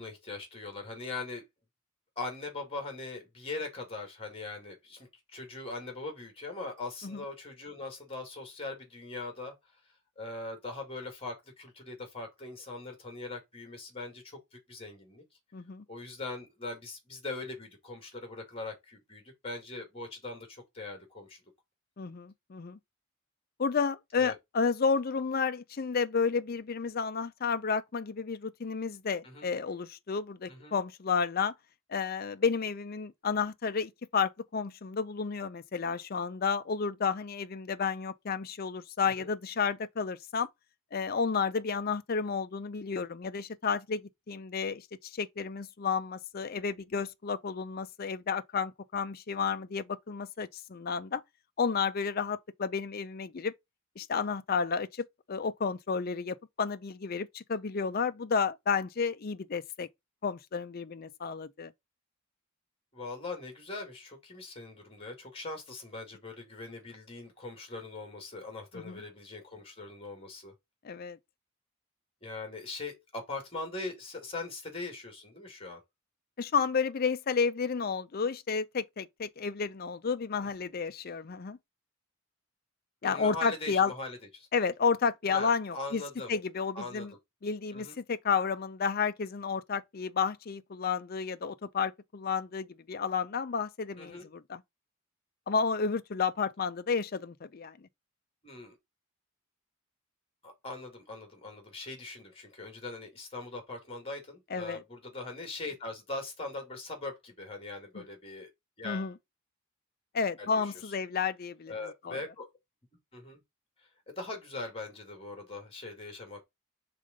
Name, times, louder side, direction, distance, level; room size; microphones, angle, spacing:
voice 1, 0.0-1.4 2.2-9.5 10.2-15.2 15.9-21.4 24.2-24.3 29.2-29.5 30.5-30.8 39.2-39.3 62.9-70.5 72.2-75.8 83.0-84.5 85.3-86.3 86.7-87.2 87.7-88.0 94.0-94.3 98.4-98.8 100.4-108.5 108.8-109.1 110.4-110.9 111.7-112.5 113.1-113.4 113.8-116.4, left 3 dB, 25° left, 2.2 m, -41 dB
voice 2, 15.5-15.8 22.0-22.8 23.6-31.5 31.9-40.5 40.9-51.2 51.6-53.5 54.0-59.9 60.2-61.7 68.7-69.0 70.8-71.2 76.4-81.6 83.0-83.9 84.5-86.0 86.3-87.1 87.4-94.6 95.5-97.9 104.5-104.8 107.9-108.0 108.8-109.1 110.1-112.2, left 5 dB, 45° left, 0.5 m, -31 dB
5.1 x 3.8 x 5.1 m
head